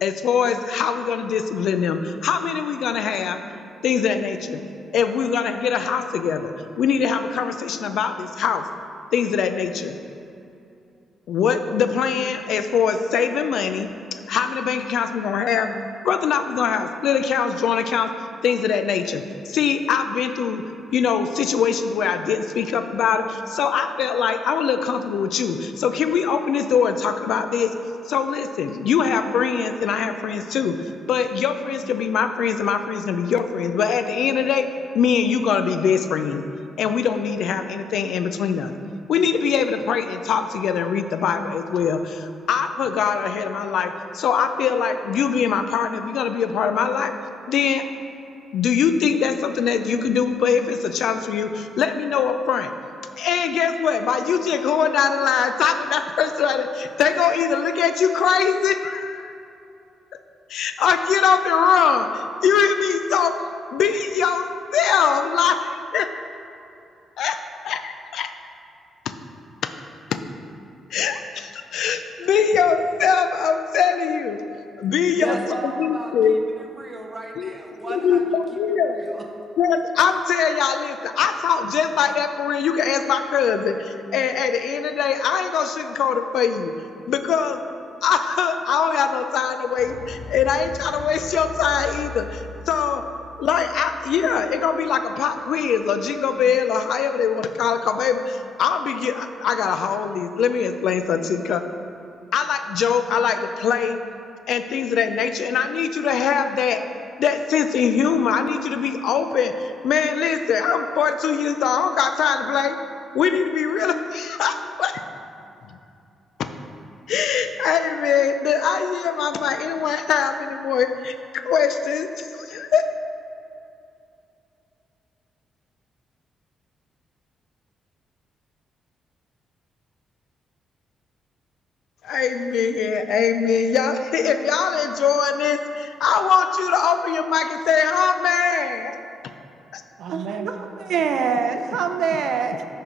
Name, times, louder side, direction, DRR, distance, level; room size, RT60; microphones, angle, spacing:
voice 1, 0.0-3.4 3.8-4.6 4.9-8.6 9.1-10.0 11.3-15.7 16.0-18.1 18.4-20.6 20.9-27.7 28.1-30.7 31.1-34.7 34.9-36.4 36.8-38.7 39.1-47.1 47.5-47.8 48.5-52.7 53.2-59.3 60.5-63.4 63.7-64.5 64.7-66.2 67.2-67.4 67.6-68.3 70.1-70.2 70.9-74.4 74.8-75.4 75.6-76.3 77.4-79.0 79.6-86.7 87.1-87.6 88.0-93.0 93.4-101.6 102.3-104.0 104.5-106.8 107.2-112.8 113.1-115.0 115.7-115.8 116.4-116.5 117.1-122.9 132.0-139.0 139.7-139.8, left 7 dB, 80° left, 9 dB, 0.4 m, -22 dB
voice 2, 75.1-78.2 78.9-79.2, right 1 dB, 20° right, 1 dB, 0.8 m, -34 dB
sound 1, 89.8-95.4 95.7-95.8, left 4 dB, 65° left, 1.0 m, -39 dB
voice 3, 140.0-142.6, right 6 dB, 80° right, 7 dB, 0.4 m, -24 dB
10.0 x 4.6 x 3.7 m, 2.7 s
cardioid pair, 135°, 0 cm